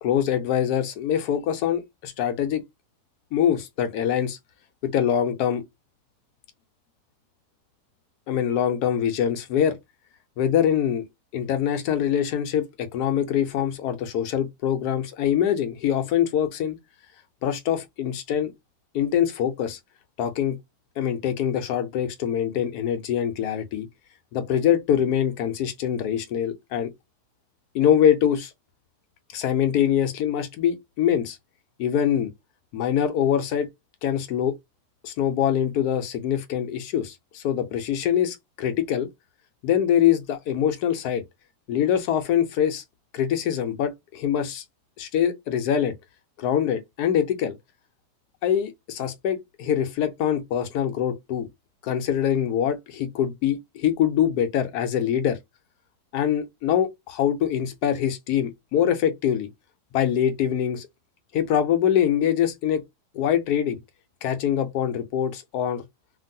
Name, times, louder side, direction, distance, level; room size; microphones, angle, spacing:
voice 1, 0.0-2.6 3.3-4.4 4.8-5.6 8.3-9.8 10.4-11.0 11.3-16.8 17.4-18.5 18.9-19.8 20.2-20.6 21.0-23.9 24.3-26.9 27.7-28.5 29.3-31.4 31.8-32.3 32.7-33.7 34.0-34.6 35.0-39.1 39.6-41.2 41.7-42.8 43.1-44.6 45.0-45.9 46.4-47.6 48.4-51.5 51.8-55.4 56.1-59.5 59.9-60.9 61.3-62.8 63.1-63.8 64.2-65.8, left 9 dB, 75° left, 1.1 m, -24 dB
2.9 x 2.5 x 2.6 m
omnidirectional pair, 1.7 m